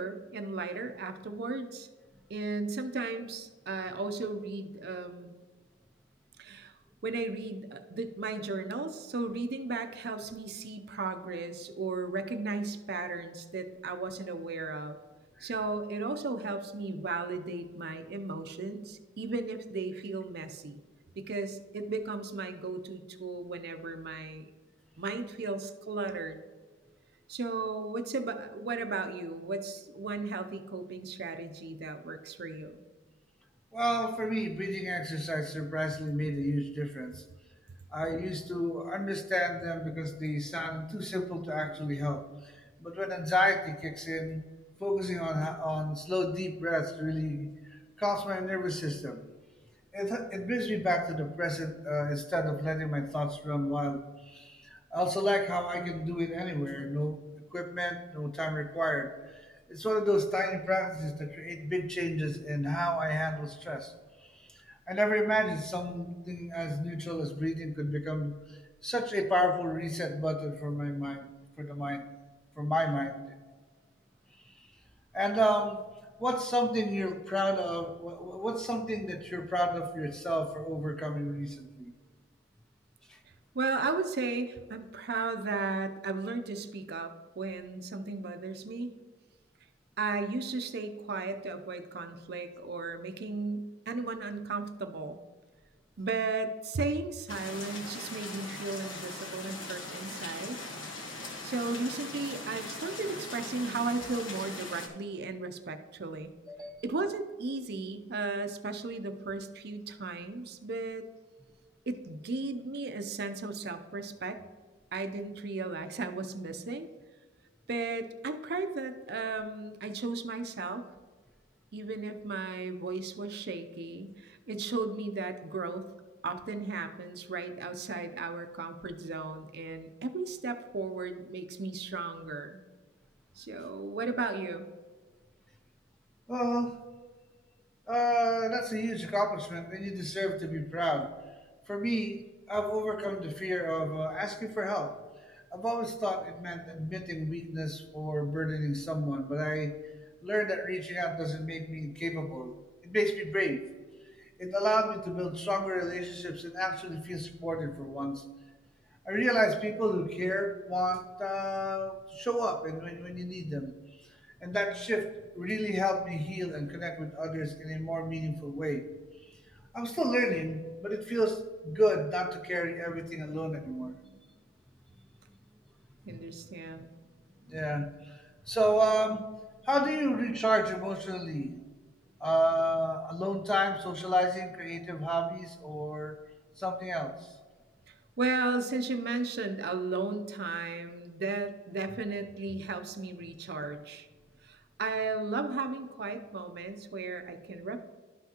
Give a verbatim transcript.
and lighter afterwards. And sometimes I also read um, when I read uh, the, my journals. So reading back helps me see progress or recognize patterns that I wasn't aware of. So it also helps me validate my emotions, even if they feel messy, because it becomes my go-to tool whenever my mind feels cluttered. So what's about what about you? What's one healthy coping strategy that works for you? Well, for me, breathing exercise surprisingly made a huge difference. I used to understand them because they sound too simple to actually help. But when anxiety kicks in, focusing on, on slow, deep breaths really calms my nervous system. It, it brings me back to the present uh, instead of letting my thoughts run wild. I also like how I can do it anywhere, no equipment, no time required. It's one of those tiny practices that create big changes in how I handle stress. I never imagined something as neutral as breathing could become such a powerful reset button for my mind, for the mind, for my mind. And um, what's something you're proud of? wha- wha- What's something that you're proud of yourself for overcoming recently? Well, I would say I'm proud that I've learned to speak up when something bothers me. I used to stay quiet to avoid conflict or making anyone uncomfortable. But saying silence just made me feel invisible and hurt inside. So recently, I've started expressing how I feel more directly and respectfully. It wasn't easy, uh, especially the first few times, but it gave me a sense of self respect I didn't realize I was missing. But I'm proud that um, I chose myself, even if my voice was shaky. It showed me that growth often happens right outside our comfort zone, and every step forward makes me stronger. So, what about you? Well, uh, that's a huge accomplishment, and you deserve to be proud. For me, I've overcome the fear of uh, asking for help. I've always thought it meant admitting weakness or burdening someone, but I learned that reaching out doesn't make me incapable. It makes me brave. It allowed me to build stronger relationships and actually feel supported for once. I realized people who care want uh, to show up and when, when you need them. And that shift really helped me heal and connect with others in a more meaningful way. I'm still learning, but it feels good not to carry everything alone anymore. Understand. Yeah. So, um, how do you recharge emotionally? Uh, alone time, socializing, creative hobbies, or something else? Well, since you mentioned alone time, that definitely helps me recharge. I love having quiet moments where I can ref-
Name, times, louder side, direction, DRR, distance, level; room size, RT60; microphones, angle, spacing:
voice 1, 0.0-1.9 2.3-5.3 6.4-6.7 7.0-15.0 15.4-20.8 21.2-24.5 25.0-26.4 27.3-32.8 83.5-89.0 90.0-95.2 96.0-100.6 101.4-106.3 106.8-111.1 111.9-114.4 114.9-116.9 117.7-120.8 121.7-125.9 126.2-132.6 133.4-134.7 176.1-176.9 177.4-177.6 187.9-194.1 194.4-197.8, right 3 dB, 55° right, 9 dB, 0.5 m, -35 dB
voice 2, 33.7-37.2 37.9-42.5 42.8-44.4 44.8-49.2 49.9-57.2 57.5-59.4 59.7-63.9 64.3-64.4 64.7-68.6 68.8-71.3 71.6-72.1 72.6-73.2 75.1-75.9 76.2-81.9 83.1-83.2 106.5-106.8 136.3-136.8 137.9-141.1 141.7-142.2 142.5-145.0 145.3-149.8 150.2-152.5 152.8-153.6 154.4-158.2 159.1-163.7 164.4-168.9 169.7-174.0 177.5-178.2 178.5-179.3 179.6-181.6 182.2-186.2 186.6-187.3, equal, 5° left, 5 dB, 0.4 m, -31 dB
sound 1, 97.3-104.9, left 2 dB, 90° left, 1.2 m, -41 dB
12.0 x 5.8 x 2.9 m, 1.5 s
head